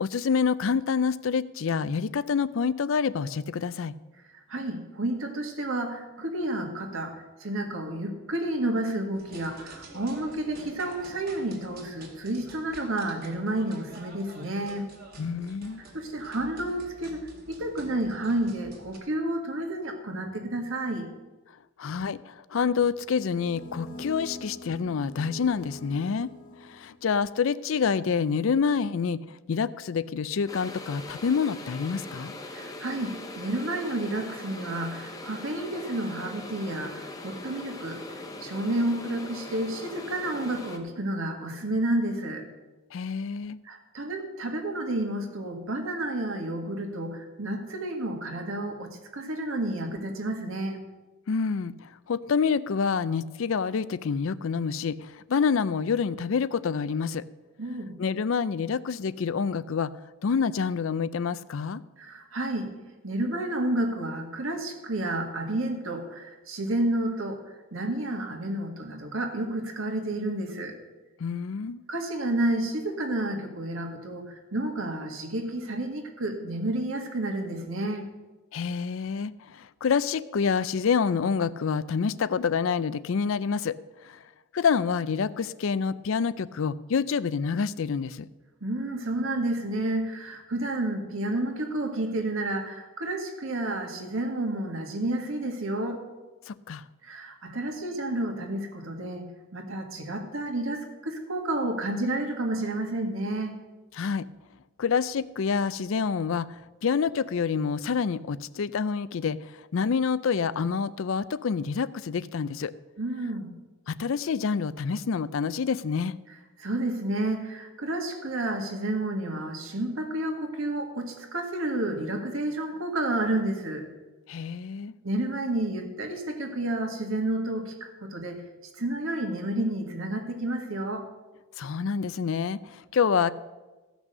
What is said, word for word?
おすすめの簡単なストレッチややり方のポイントがあれば教えてください。はい、ポイントとしては、首や肩、背中をゆっくり伸ばす動きや、仰向けで膝を左右に倒すツイストなどが寝る前におすすめですね。うーん。そして反動につける痛くない範囲で呼吸を止めずに行ってください。はい。反動をつけずに呼吸を意識してやるのが大事なんですね。じゃあ、ストレッチ以外で寝る前にリラックスできる習慣とか食べ物ってありますか？はい、寝る前のリラックスには、カフェインレスのハーブティーやホットミルク、照明を暗くして静かな音楽を聴くのがおすすめなんです。へえ。食べ食べ物で言いますと、バナナやヨーグルト、ナッツ類も体を落ち着かせるのに役立ちますね。うん。ホットミルクは寝つきが悪い時によく飲むし、バナナも夜に食べることがあります。うん、寝る前にリラックスできる音楽はどんなジャンルが向いてますか？はい、寝る前の音楽はクラシックやアリエント、自然の音、波や雨の音などがよく使われているんです。うーん。歌詞がない静かな曲を選ぶと、脳が刺激されにくく眠りやすくなるんですね。へえ。クラシックや自然音の音楽は試したことがないので気になります。普段はリラックス系のピアノ曲を YouTube で流しているんです。うん、そうなんですね。普段ピアノの曲を聴いているなら、クラシックや自然音も馴染みやすいですよ。そっか。新しいジャンルを試すことで、また違ったリラックス効果を感じられるかもしれませんね。はい。クラシックや自然音はピアノ曲よりもさらに落ち着いた雰囲気で、波の音や雨音は特にリラックスできたんです。うん、新しいジャンルを試すのも楽しいですね。そうですね。クラシックや自然音には心拍や呼吸を落ち着かせるリラクゼーション効果があるんです。へえ。寝る前にゆったりした曲や自然の音を聞くことで、質の良い眠りにつながってきますよ。そうなんですね。今日は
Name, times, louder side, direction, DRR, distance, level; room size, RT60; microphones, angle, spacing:
voice 1, 0.0-3.9 15.2-15.8 21.8-26.3 26.6-32.3 42.9-43.6 51.3-57.2 58.0-59.9 60.2-61.8 71.2-71.8 78.5-83.8 84.0-84.2 84.5-88.3 96.5-96.8 103.9-104.2 104.8-112.7 113.9-116.2 124.3-124.9 131.6-133.3, left 6 dB, 65° left, 16 dB, 0.4 m, -27 dB
voice 2, 4.3-14.9 15.9-21.1 32.5-42.5 43.6-50.8 57.6-58.0 62.0-62.7 63.0-70.8 71.9-78.1 88.6-96.0 97.0-103.6 113.0-113.5 116.6-123.9 125.0-128.4 128.8-131.1, right 1 dB, 65° right, 4 dB, 1.7 m, -30 dB
sound 1, 9.1-19.0, right 2 dB, 45° right, 2.0 m, -48 dB
sound 2, 22.5-27.2, left 1 dB, 40° left, 1.0 m, -45 dB
sound 3, 30.5-40.8, left 2 dB, 15° left, 0.9 m, -41 dB
15.0 x 6.1 x 6.7 m, 1.2 s
head